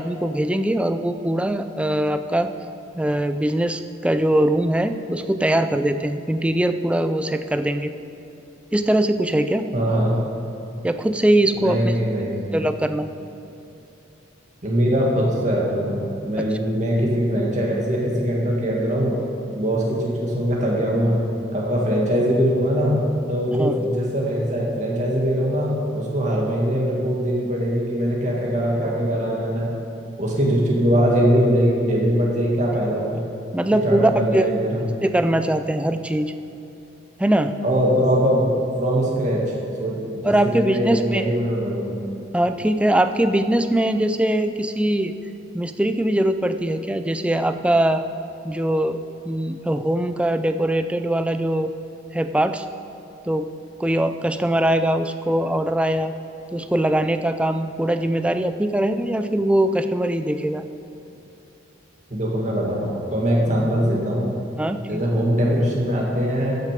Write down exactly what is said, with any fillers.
आदमी को भेजेंगे और वो पूरा आपका बिजनेस का जो रूम है उसको तैयार कर देते हैं, इंटीरियर पूरा वो सेट कर देंगे। इस तरह से कुछ है क्या, हाँ। या खुद से ही इसको अपने डेवलप करना? मेरा खुद का है। मैं अच्छा मैं किसी फ्रेंचाइज ऐसे किसी के अंडर केयर कर रहा हूँ, बॉस की चीज को सुनूंगा तब गया हूँ। आपका फ्रेंचाइजी भी लूंगा ना, हाँ तो जिससे फ्रेंचाइजी ले रहा हूँ ना, उसको हर महीने रिपोर्ट देनी पड़ेगी कि मैंने क्या क्या करा क्या क्या करा नहीं है। उसकी जो दोबारा झेलनी पड़ेगी, झेलनी पड़ जाएगी, क्या फायदा फिर। मतलब पूरा स्टार्टअप आप करना है खुद खुद से करना चाहते हैं हर चीज, है ना? और प्रॉपर फ्रॉम स्क्रैच, और जैसे आपके कि मैं बिजनेस में, कंप्यूटर बनाऊँ। हाँ ठीक है, आपके बिजनेस में जैसे किसी मिस्त्री की भी ज़रूरत पड़ती है क्या? जैसे आपका जो होम का डेकोरेटेड वाला जो है पार्ट्स, तो कोई और कस्टमर आएगा, उसको ऑर्डर आया तो उसको लगाने का काम पूरा जिम्मेदारी आप ही का रहेगा या फिर वो कस्टमर ही देखेगा? देखो मैं बताता हूँ, तो मैं एग्जांपल देता हूँ। हाँ ठीक जैसे है। होम डेकोरेशन में आते हैं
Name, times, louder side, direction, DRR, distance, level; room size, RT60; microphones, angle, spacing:
voice 1, 0.0-2.5 3.0-7.9 8.7-9.7 10.8-11.9 12.5-13.1 16.4-16.5 23.6-23.8 33.1-33.2 33.5-34.5 35.0-36.3 37.2-37.5 40.2-41.3 42.3-45.1 45.5-48.1 48.4-49.0 49.3-51.7 52.1-52.7 53.3-53.5 53.8-56.1 56.5-60.6 64.6-65.0, right 1 dB, 5° right, 9 dB, 0.3 m, -21 dB
voice 2, 9.7-10.2 11.5-12.4 14.6-19.2 19.5-21.2 21.5-23.0 23.3-29.7 30.2-33.2 33.7-34.8 37.6-38.5 38.8-39.4 39.8-41.9 62.1-64.3 64.9-66.6, equal, 40° right, -3 dB, 2.0 m, -22 dB
14.5 x 6.4 x 5.1 m, 2.9 s
head